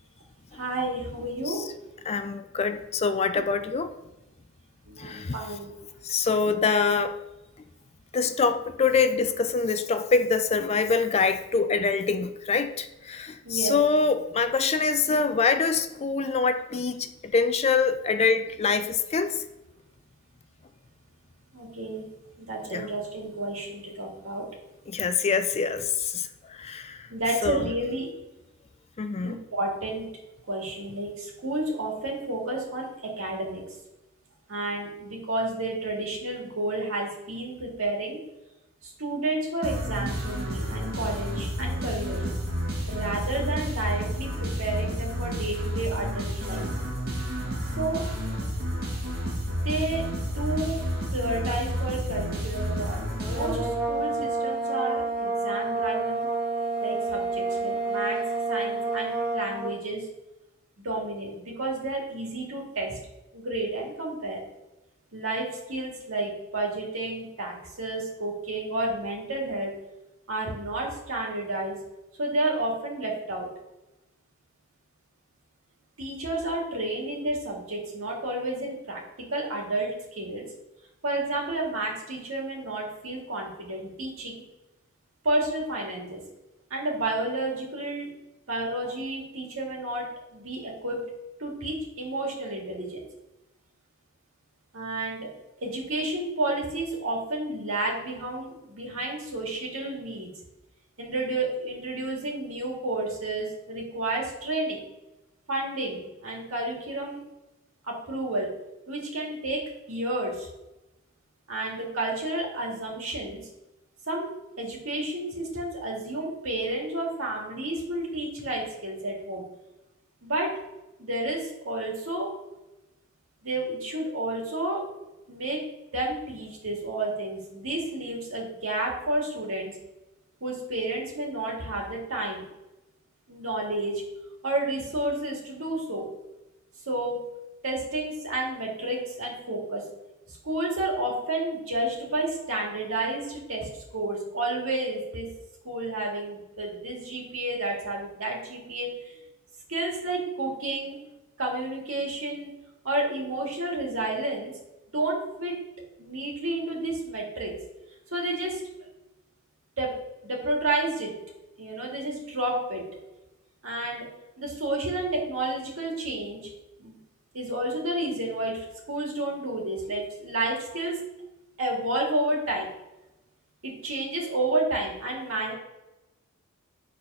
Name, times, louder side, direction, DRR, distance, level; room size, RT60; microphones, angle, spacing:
voice 1, 0.5-1.6 4.9-5.7 13.4-13.8 21.5-22.0 22.4-24.4 27.1-28.1 29.2-30.1 30.5-33.6 34.5-38.2 38.8-42.2 42.9-44.3 44.6-46.7 47.8-48.0 49.6-50.0 50.3-50.8 51.1-56.3 56.8-58.2 58.5-60.0 60.8-63.0 63.3-64.4 65.1-69.7 70.3-71.8 72.2-73.5 76.0-79.0 79.3-80.4 81.0-84.4 85.2-86.2 86.7-88.1 88.5-91.0 91.4-93.0 94.7-95.3 95.6-100.3 101.0-104.8 105.5-107.2 107.9-108.5 108.9-109.6 109.9-110.5 111.5-113.4 114.1-114.3 114.6-119.4 120.2-120.5 121.0-122.3 123.4-124.8 125.3-125.6 125.9-129.7 130.4-132.5 133.3-134.0 134.4-136.0 136.9-137.2 137.6-139.8 140.3-145.3 145.6-149.2 149.7-151.0 151.4-152.5 152.8-154.5 154.9-155.5 156.0-157.5 158.1-158.6 159.8-159.9 160.2-161.1 161.6-162.8 163.6-164.1 164.4-166.4 166.8-167.0 167.3-171.0 171.6-172.7 173.6-175.5, right 2 dB, 70° right, -2 dB, 2.1 m, -30 dB
voice 2, 2.1-3.9 5.0-5.4 6.0-7.2 8.1-19.4 22.7-22.9 24.9-27.1 27.4-27.6 29.0-29.4, left 5 dB, 30° left, 9 dB, 0.4 m, -25 dB
sound 1, 39.6-54.2, equal, 50° right, 1.8 m, -31 dB
sound 2, 53.2-59.8, right 3 dB, 5° right, 1.1 m, -29 dB
7.8 x 4.0 x 5.4 m, 0.98 s
head